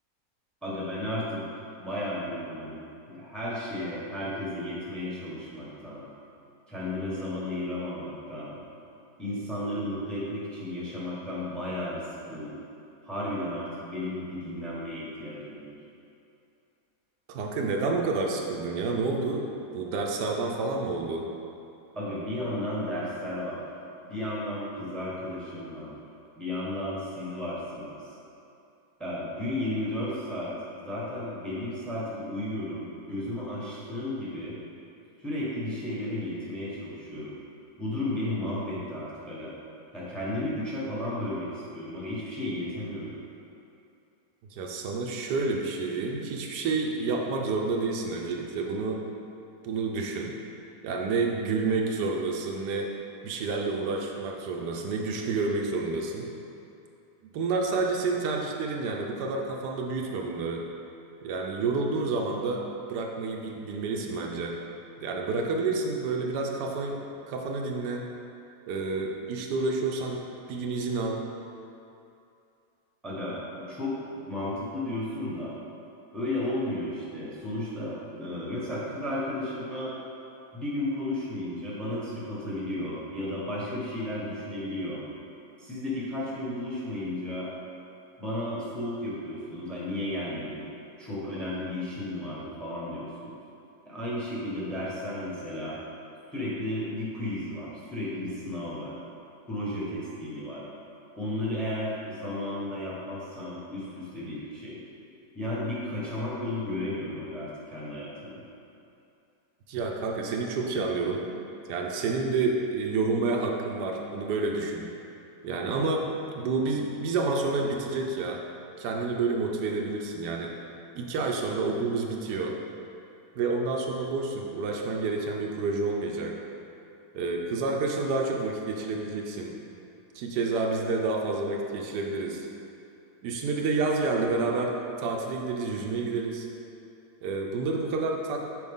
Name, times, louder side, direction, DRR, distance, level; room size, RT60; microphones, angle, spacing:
voice 1, 0.6-1.4 1.8-2.8 3.1-6.1 6.7-8.6 9.2-12.6 13.1-15.8 21.9-23.6 24.0-26.0 26.4-28.1 29.0-34.6 35.2-37.4 37.8-39.5 39.9-43.1 73.0-74.0 74.2-75.5 76.1-80.0 80.5-85.0 85.6-87.5 88.2-90.6 91.0-93.4 93.9-95.8 96.3-98.9 99.5-100.6 101.2-104.8 105.3-108.4, left 1 dB, ahead, -7 dB, 1.0 m, -33 dB
voice 2, 17.3-19.5 19.7-21.2 44.5-49.0 49.6-50.3 50.8-52.9 53.2-56.3 57.2-60.6 61.2-64.6 65.0-67.0 67.3-68.1 68.7-71.3 109.7-111.2 111.7-114.9 115.4-118.4 118.8-120.5 120.9-122.6 123.4-126.4 127.1-129.6 130.1-132.5 133.2-136.5 137.2-138.4, right 3 dB, 85° right, 1 dB, 1.2 m, -29 dB
6.2 x 4.7 x 3.6 m, 2.7 s
omnidirectional pair, 1.7 m